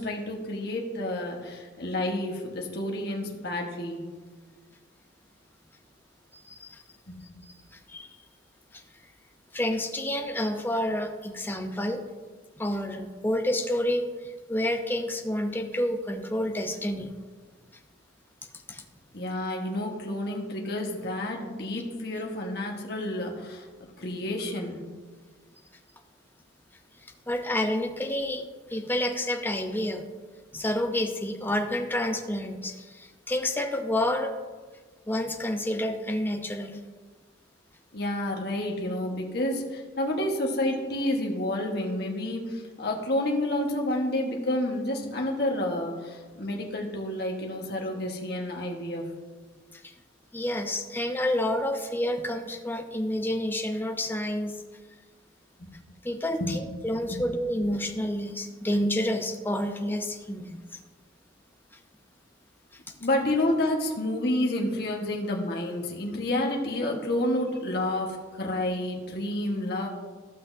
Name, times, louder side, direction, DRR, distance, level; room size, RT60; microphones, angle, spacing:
voice 1, 0.0-4.0 7.1-7.2 19.1-24.8 37.9-49.1 55.6-55.7 56.4-56.6 57.1-57.2 63.0-69.9, left 1 dB, 55° left, 0 dB, 1.3 m, -29 dB
voice 2, 6.3-6.8 7.4-8.1 8.7-8.8 9.5-12.0 12.6-17.1 18.7-18.8 27.0-28.4 28.7-30.0 30.5-34.4 35.1-36.8 49.7-49.9 50.3-54.6 56.0-60.8, left 1 dB, 10° left, 4 dB, 0.6 m, -29 dB
15.0 x 6.0 x 2.7 m, 1.4 s
head